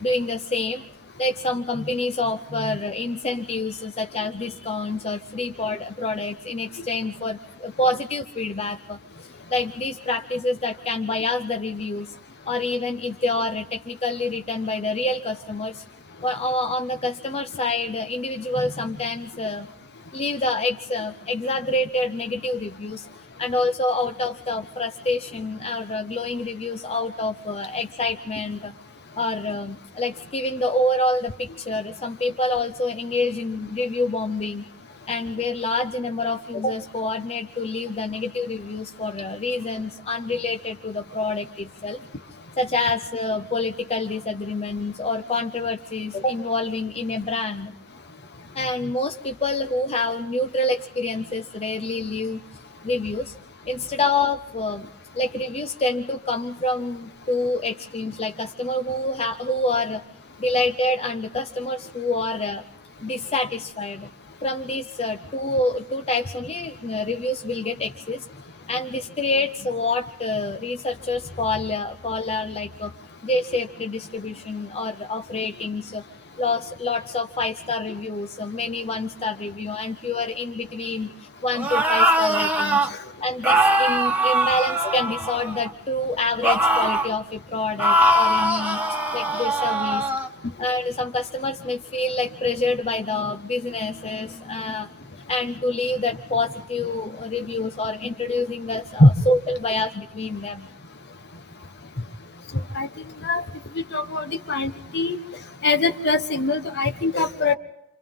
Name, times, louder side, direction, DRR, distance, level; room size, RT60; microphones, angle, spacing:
voice 1, 0.0-0.8 1.2-9.0 9.5-12.1 12.5-15.8 16.2-19.7 20.1-23.1 23.4-28.7 29.2-34.6 35.1-42.0 42.6-47.7 48.5-52.4 52.8-53.3 53.7-54.9 55.1-60.0 60.4-62.6 63.0-64.1 64.4-68.3 68.7-72.9 73.2-76.0 76.4-82.8 83.2-88.8 89.1-90.1 90.6-94.9 95.2-100.7, left 2 dB, 30° left, 6 dB, 0.7 m, -27 dB
sound 1, 81.5-82.9 83.4-85.7 86.4-87.1 87.8-90.3, right 1 dB, 10° right, 1.4 m, -21 dB
voice 2, 103.9-105.2 105.6-107.6, left 2 dB, 50° left, 9 dB, 1.3 m, -21 dB
29.5 x 27.0 x 3.8 m, 0.91 s
head